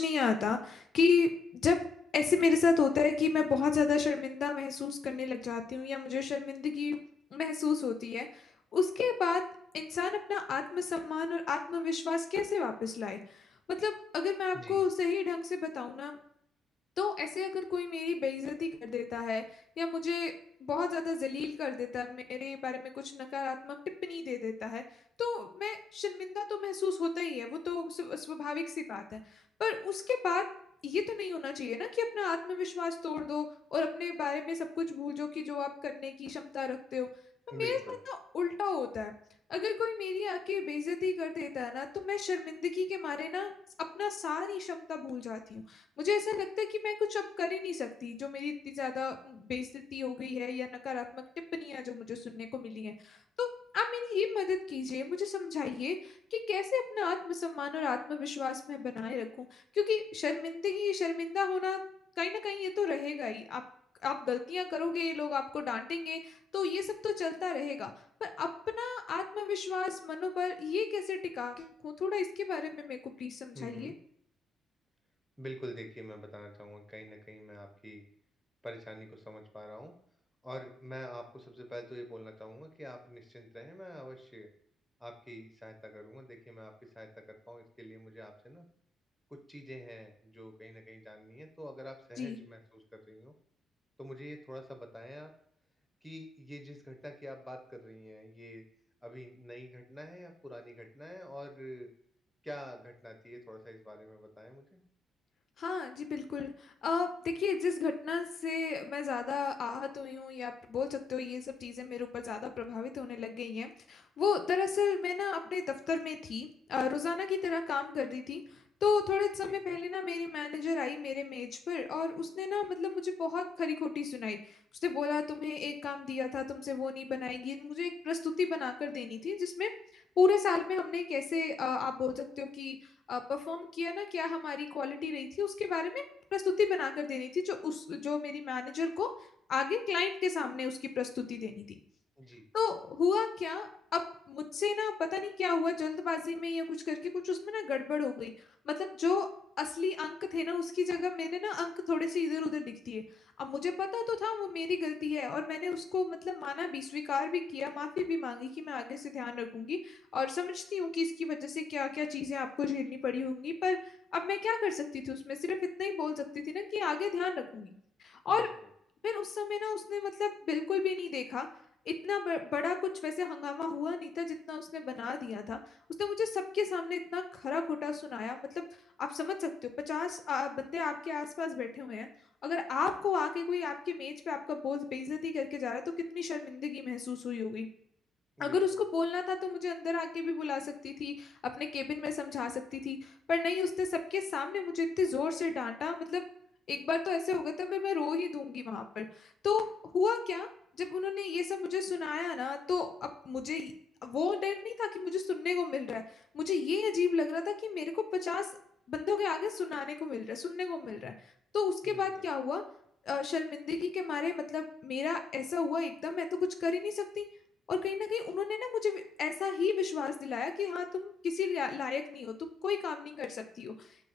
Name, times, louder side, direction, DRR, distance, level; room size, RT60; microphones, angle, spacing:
voice 1, 0.0-1.8 2.1-7.0 7.3-9.4 9.7-16.2 17.0-20.3 20.6-23.8 24.0-24.8 25.2-29.2 29.6-30.4 30.8-33.5 33.7-37.1 37.5-37.8 38.1-39.1 39.5-43.5 44.0-51.2 51.6-53.5 53.7-61.8 62.2-63.6 64.0-67.9 68.2-73.9 92.2-92.4 105.6-132.8 133.1-136.0 136.3-139.1 139.5-141.7 142.5-148.3 148.7-149.3 149.6-153.0 153.4-167.7 168.0-168.5 169.0-171.5 171.9-175.6 176.0-178.6 179.0-182.1 182.4-185.8 186.1-187.7 188.4-196.3 196.7-200.5 200.8-203.7 204.0-208.5 208.9-211.1 211.5-212.6 213.1-217.2 217.7-224.0, left 5 dB, 60° left, 7 dB, 0.3 m, -33 dB
voice 2, 37.5-38.0 73.5-74.0 75.4-78.0 78.6-79.9 80.4-84.5 85.0-88.7 89.3-93.3 94.0-95.3 96.0-98.6 99.0-101.9 102.4-104.8 119.7-119.8 142.2-142.5 168.3-168.5 188.4-188.8 211.8-212.3, equal, ahead, 4 dB, 0.6 m, -47 dB
4.0 x 2.7 x 2.5 m, 0.69 s
cardioid pair, 90°, 0 cm